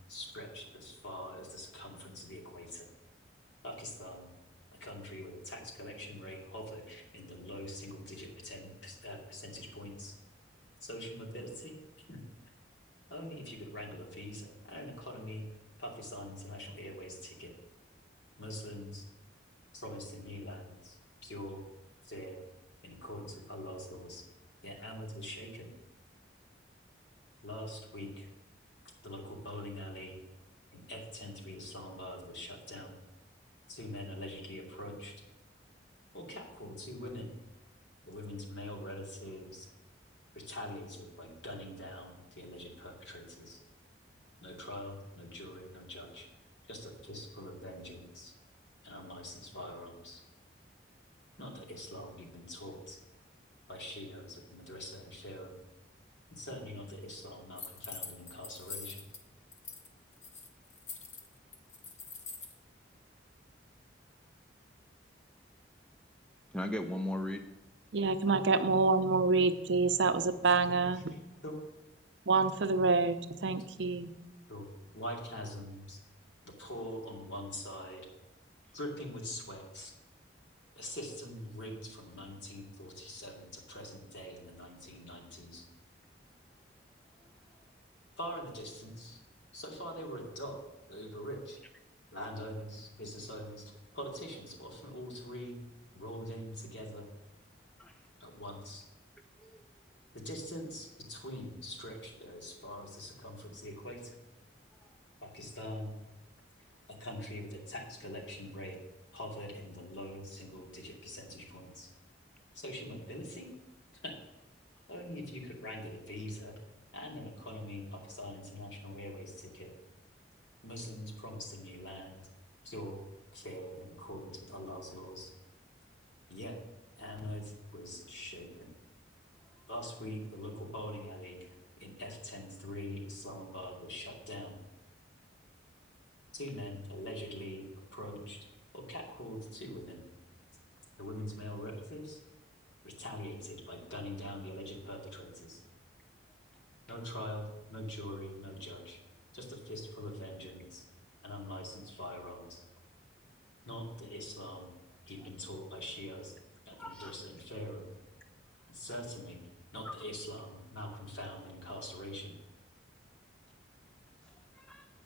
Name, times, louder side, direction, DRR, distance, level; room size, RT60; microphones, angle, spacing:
voice 1, 0.1-2.9 3.6-4.3 4.7-10.1 10.8-11.8 12.1-12.2 13.1-15.4 15.8-17.5 18.4-19.0 19.7-21.0 21.2-21.6 22.0-22.4 22.8-24.2 24.6-25.7 27.4-28.3 29.0-30.1 30.7-32.9 33.7-35.1 36.1-37.3 38.0-39.7 40.3-43.6 44.4-46.3 46.7-48.3 48.8-50.2 51.4-53.0 53.7-55.5 56.3-59.0 68.2-68.4 70.7-70.8 71.4-71.6 74.5-76.0 76.4-78.1 78.7-79.9 80.7-85.6 88.2-89.2 89.5-90.6 90.9-91.6 92.1-95.6 95.9-97.1 98.2-98.8 100.1-104.2 105.2-105.9 106.9-108.8 109.1-111.9 112.5-113.5 114.0-114.1 114.9-116.5 116.9-119.7 120.6-122.2 122.6-123.0 123.3-125.3 126.3-126.6 127.0-128.7 129.7-131.5 131.8-134.6 136.3-137.7 137.9-138.4 138.7-140.0 141.0-142.2 142.8-145.6 146.9-149.0 149.3-150.8 151.2-152.6 153.6-154.7 155.1-156.3 156.7-157.9 158.7-159.4 159.7-162.3, left 1 dB, 75° left, 0 dB, 2.6 m, -44 dB
sound 1, 57.6-59.2 59.5-59.9 60.1-62.5, left 4 dB, 40° left, 1.1 m, -45 dB
voice 2, 66.5-67.5 97.8-98.0 99.4-99.6 155.2-155.3 156.8-157.2 159.8-159.9 164.6-164.9, left 1 dB, 5° left, 7 dB, 0.5 m, -38 dB
voice 3, 67.9-71.0 72.3-74.1, right 3 dB, 75° right, 9 dB, 0.7 m, -27 dB
8.7 x 5.2 x 7.7 m, 1.0 s
head